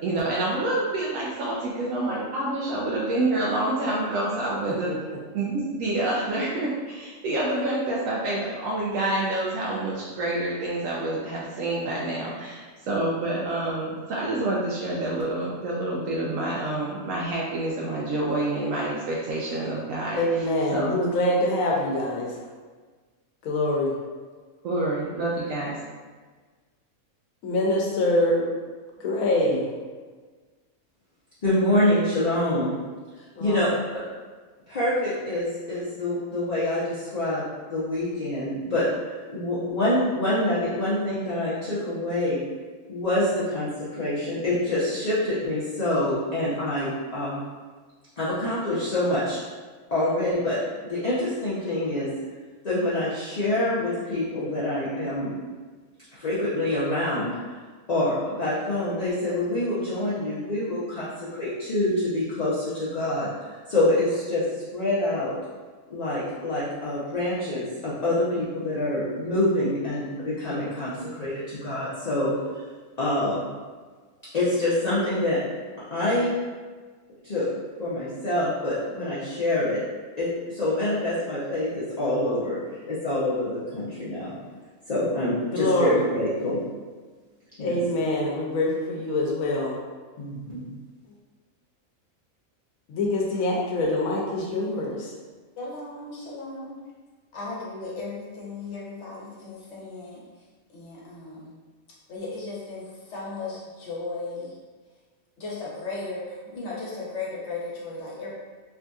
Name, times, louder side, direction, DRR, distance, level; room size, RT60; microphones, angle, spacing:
voice 1, 0.0-4.9 5.3-20.5 20.7-21.0 24.6-25.8, right 2 dB, 75° right, -5 dB, 0.9 m, -27 dB
voice 2, 4.7-5.2 20.2-22.3 23.4-24.0 27.4-28.5 29.0-29.7 33.4-33.6 85.5-86.0 87.6-89.8 92.9-95.1, left 1 dB, 85° left, -2 dB, 1.1 m, -25 dB
voice 3, 31.4-32.8 33.4-34.0 34.7-42.4 42.9-47.4 48.2-49.4 49.9-50.6 50.8-52.1 52.6-55.3 56.1-57.3 57.9-63.3 63.7-64.4 64.7-65.3 65.9-72.3 73.0-73.4 74.3-75.4 75.9-76.3 77.2-77.5 77.8-79.8 80.2-82.6 82.9-84.4 84.9-86.6 87.6-87.8 90.2-90.7, left 1 dB, 45° left, -10 dB, 0.6 m, -26 dB
voice 4, 95.6-96.8 97.3-100.2 100.7-101.6 102.1-104.6 105.4-108.3, left 3 dB, 60° left, -5 dB, 1.1 m, -36 dB
3.4 x 2.6 x 2.3 m, 1.4 s
omnidirectional pair, 1.4 m